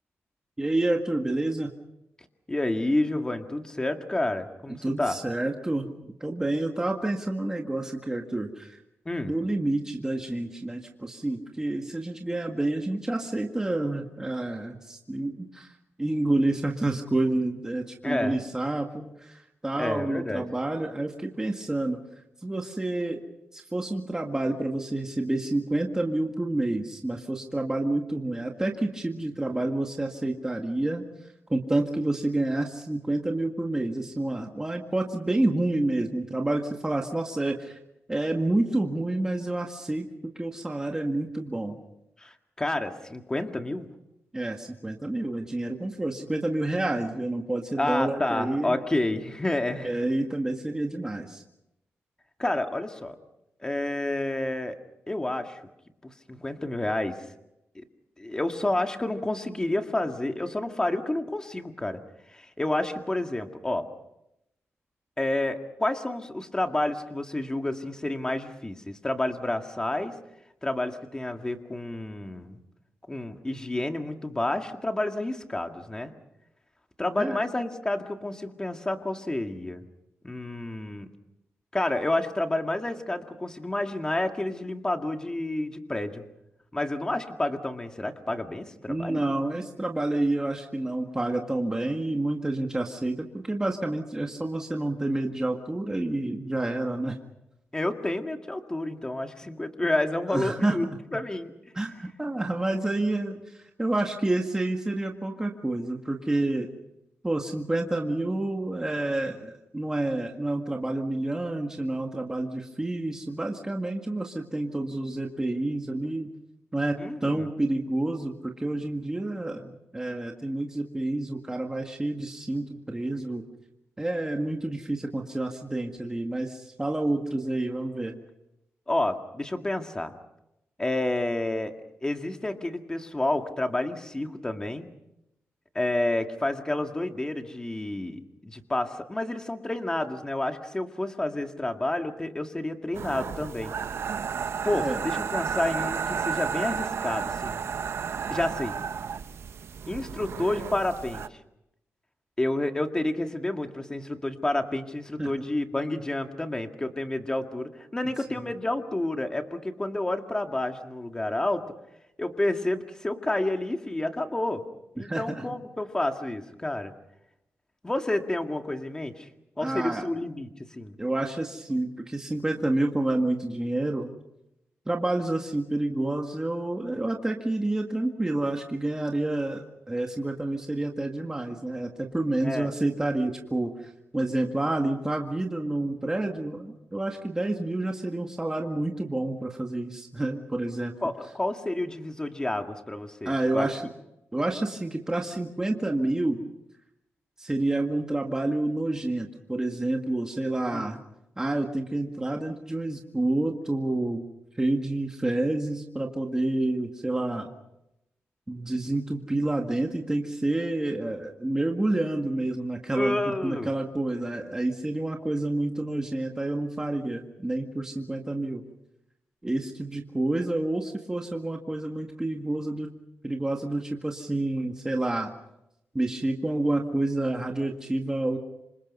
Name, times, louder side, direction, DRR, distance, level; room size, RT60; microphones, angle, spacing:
voice 1, 0.6-1.7 4.8-8.8 9.2-15.7 16.0-22.0 22.4-23.2 23.5-31.0 31.5-37.8 38.1-40.1 40.4-41.8 44.3-48.7 49.8-51.4 77.2-77.4 88.9-97.2 100.3-100.8 101.7-106.7 107.2-116.3 116.7-123.5 124.0-128.2 144.7-145.0 155.2-155.5 158.4-158.5 165.0-165.5 169.6-170.1 171.0-174.1 174.9-190.9 193.3-193.8 194.3-196.4 197.4-201.0 201.4-204.2 204.6-207.5 208.5-218.6 219.4-222.9 223.2-225.3 225.9-228.4, right 2 dB, 15° right, 2 dB, 1.9 m, -29 dB
voice 2, 2.5-5.2 9.1-9.3 18.0-18.4 19.8-20.5 42.2-43.9 47.8-49.9 52.4-53.2 53.6-54.8 55.1-55.6 56.3-57.2 57.8-57.9 58.2-62.0 62.3-63.9 65.2-70.1 70.6-72.6 73.1-76.1 77.0-79.8 80.2-81.1 81.7-86.2 86.7-89.2 97.7-101.5 117.0-117.5 128.9-130.1 130.8-131.8 132.0-134.9 135.7-143.7 144.6-147.7 148.3-148.8 149.9-151.4 152.4-161.6 162.2-164.6 165.0-166.9 167.8-169.3 169.6-171.0 182.4-182.7 191.0-193.7 200.7-200.9 212.9-213.7, left 1 dB, 15° left, 5 dB, 2.0 m, -29 dB
sound 1, 142.9-151.3, right 7 dB, 60° right, 0.8 m, -32 dB
27.5 x 26.0 x 5.5 m, 0.85 s
wide cardioid pair, 135°, 5 cm